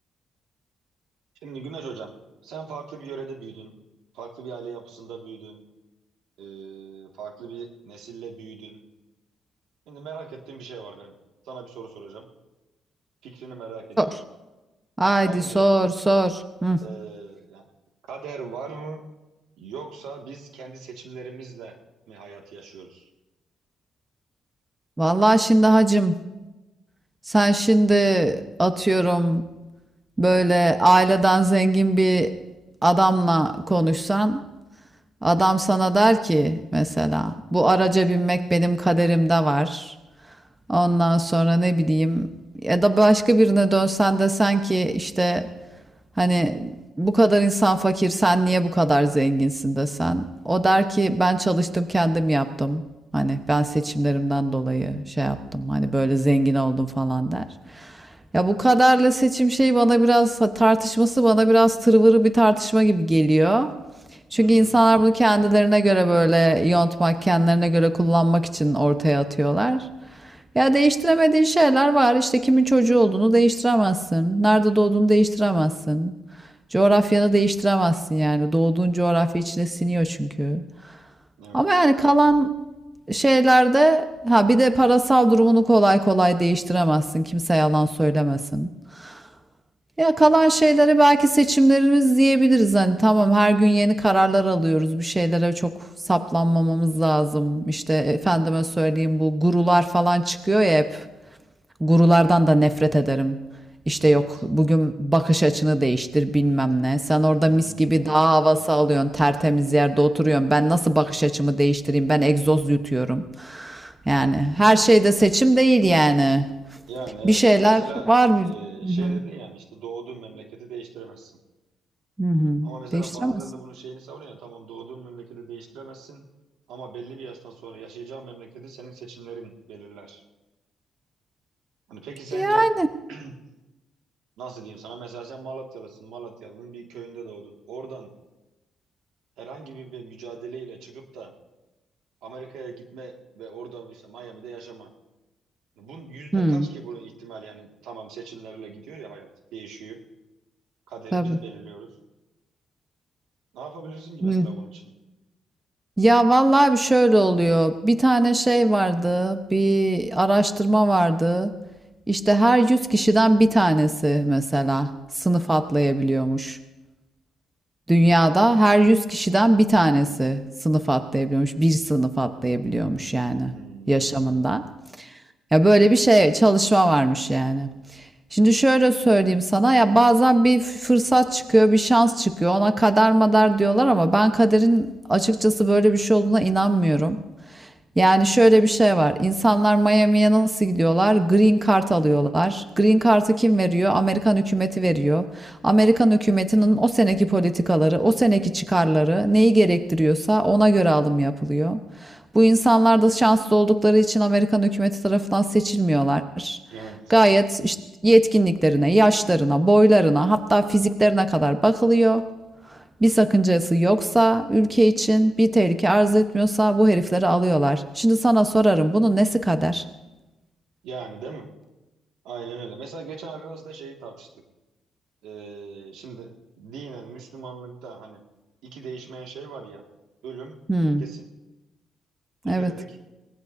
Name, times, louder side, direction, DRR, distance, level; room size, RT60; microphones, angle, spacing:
voice 1, 1.4-2.1 2.4-3.8 4.1-5.6 6.4-8.8 9.9-11.1 11.4-12.3 13.2-14.2 15.1-15.7 16.8-17.7 18.1-19.0 19.6-21.8 22.1-23.1 64.3-64.8 81.4-81.6 104.0-104.4 107.4-108.1 108.5-108.8 109.3-109.4 116.9-118.1 118.4-121.4 122.6-126.2 126.7-130.2 131.9-132.7 133.1-133.3 134.4-138.1 139.4-141.3 142.2-144.9 145.8-150.0 150.9-152.0 153.5-154.8 173.5-174.6 206.7-207.1 220.8-221.5 222.2-224.3 225.2-228.2 228.6-229.8 230.2-230.6 231.0-231.3 232.4-233.0, right 5 dB, 85° right, 2 dB, 2.0 m, -39 dB
voice 2, 15.0-16.8 25.0-26.1 27.3-29.4 30.2-32.3 32.8-34.4 35.2-39.9 40.7-42.3 42.6-45.5 46.2-46.7 47.0-52.8 53.1-57.4 57.7-58.1 58.3-63.7 64.3-69.9 70.2-76.1 76.7-80.6 81.5-82.5 83.1-88.7 89.0-89.2 90.0-95.7 96.1-101.0 101.8-103.4 103.9-116.5 117.2-117.8 118.1-118.5 118.8-119.2 122.2-123.3 132.3-132.9 146.3-146.6 151.1-151.4 154.2-154.5 156.0-161.5 162.1-164.9 165.2-166.6 167.9-173.5 173.9-174.6 175.0-175.1 175.5-177.7 178.3-187.2 187.5-187.7 188.0-206.6 207.1-207.8 208.0-212.2 213.0-219.8 230.7-231.0 232.4-232.7, right 1 dB, 15° right, 8 dB, 0.9 m, -19 dB
23.5 x 18.0 x 2.7 m, 1.1 s
cardioid pair, 90°, 0 cm